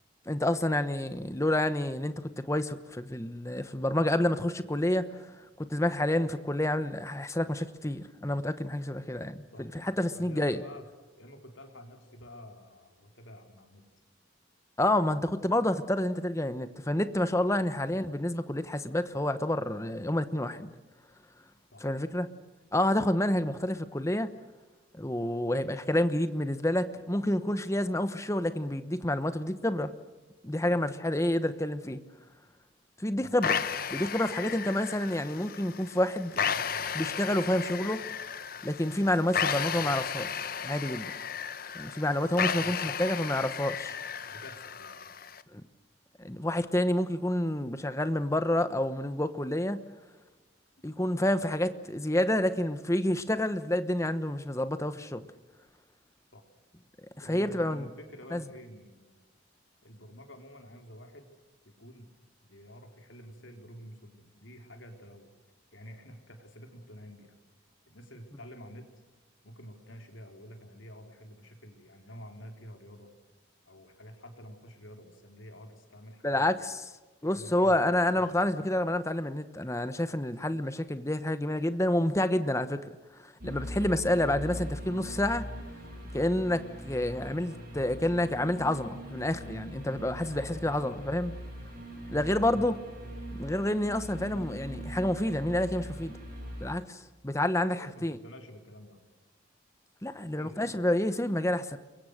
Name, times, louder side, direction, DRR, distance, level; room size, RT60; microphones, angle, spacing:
voice 1, 0.3-5.1 5.6-10.6 14.8-20.7 21.8-22.3 22.7-24.3 24.9-29.9 30.4-32.0 33.0-33.6 33.9-36.5 36.9-38.0 38.6-41.1 41.7-44.0 45.5-45.6 46.2-49.8 50.8-55.2 57.3-57.9 58.3-58.4 76.2-76.8 77.2-82.8 83.2-85.5 86.1-91.3 92.1-92.7 93.4-96.2 96.6-98.2 100.0-101.8, left 1 dB, 15° left, 11 dB, 1.1 m, -29 dB
voice 2, 10.1-10.9 11.2-13.8 21.7-21.9 33.2-33.4 42.6-42.8 44.3-45.1 56.3-56.4 57.2-59.2 59.8-61.3 61.6-62.1 62.4-65.3 65.7-67.3 67.9-68.9 69.4-73.1 73.7-76.4 77.2-78.6 87.3-87.4 90.8-91.0 92.0-92.8 97.7-99.0 100.3-100.6, equal, 80° left, 4 dB, 4.0 m, -49 dB
sound 1, 33.4-45.4, left 7 dB, 50° left, 1.0 m, -34 dB
sound 2, 83.4-96.7, equal, 50° right, 7.7 m, -41 dB
30.0 x 22.5 x 6.6 m, 1.2 s
head